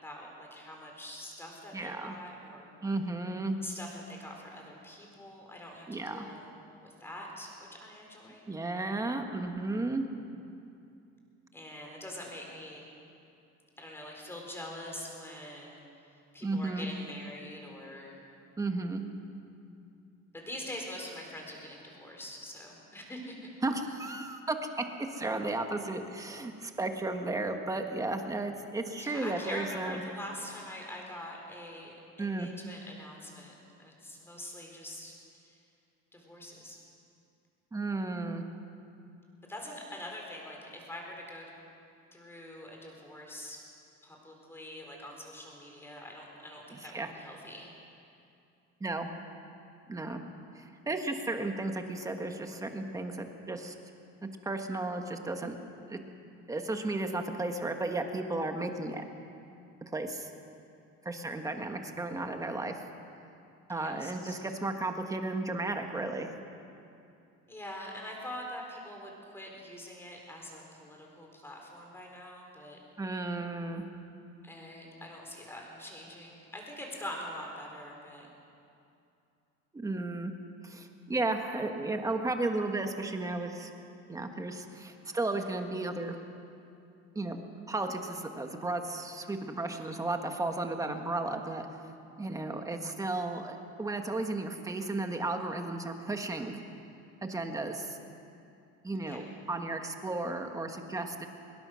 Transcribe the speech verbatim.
about, like, how much stuff that they Yeah. got or Mhm. stuff that they got for other people. I don't have to Yeah. deal with that, which I enjoy. Yeah, mhm. And it doesn't make me, I don't know, like, feel jealous when people are Mhm. getting married or Mhm. but these days, most of my friends are getting divorced, so Okay, so on the opposite spectrum there, but yeah, no, it's it's Yeah, true I that can't there's remember a the last time I I got a Mm. engagement announcement. It's mostly just divorces. Mm. But that's an another thing, like, if I were to go through a divorce publicly, like, on social media, I don't I don't think that would Yeah. be healthy. No. No. There's just certain things, like you said, there's just certain things that just it's personal, it just doesn't it uh, social media is not the place for it, but yet people are making it the place for certain dynamics going on in their life. Uh, and it just Yes. gets more complicated and dramatic, really. Yeah, and I thought that people would quit using it as a political platform by now, but Mm. I I don't see that changing. I think it's gotten a lot better, but Mm. Yeah, uh, yeah, oh, probably a little bit, especially now with yeah, there's still always gonna be other you know, politics is a is a broad sweep of the brush, so there's a lot that falls under that umbrella, but, you know, it's still when it's always in your face and then the algorithms are pushing agendas, you know, Yeah. on your explore or suggested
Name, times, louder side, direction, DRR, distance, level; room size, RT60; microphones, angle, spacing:
voice 1, 0.0-2.7 3.6-6.5 6.8-8.4 11.5-12.9 13.8-18.2 20.3-23.5 29.0-35.1 35.4-35.6 36.1-36.8 39.5-41.4 42.1-43.6 44.0-47.7 63.7-64.4 67.5-72.8 74.4-78.3 99.0-99.2, left 1 dB, 10° left, 0 dB, 4.2 m, -44 dB
voice 2, 1.7-2.1 2.8-3.6 5.9-6.3 8.5-10.0 16.4-16.9 18.6-19.0 23.6-30.0 32.2-32.5 37.7-38.5 46.7-47.1 48.8-49.1 49.9-50.2 50.5-53.7 54.4-55.6 55.9-56.0 56.5-59.0 59.9-60.3 61.0-62.8 63.7-66.3 73.0-73.8 79.7-80.3 80.6-83.7 84.1-86.1 87.1-87.4 87.7-91.7 92.2-96.6 97.2-98.0 98.8-101.3, right 2 dB, 10° right, 5 dB, 1.4 m, -34 dB
23.5 x 21.5 x 6.3 m, 2.6 s
cardioid pair, 160°, 30 cm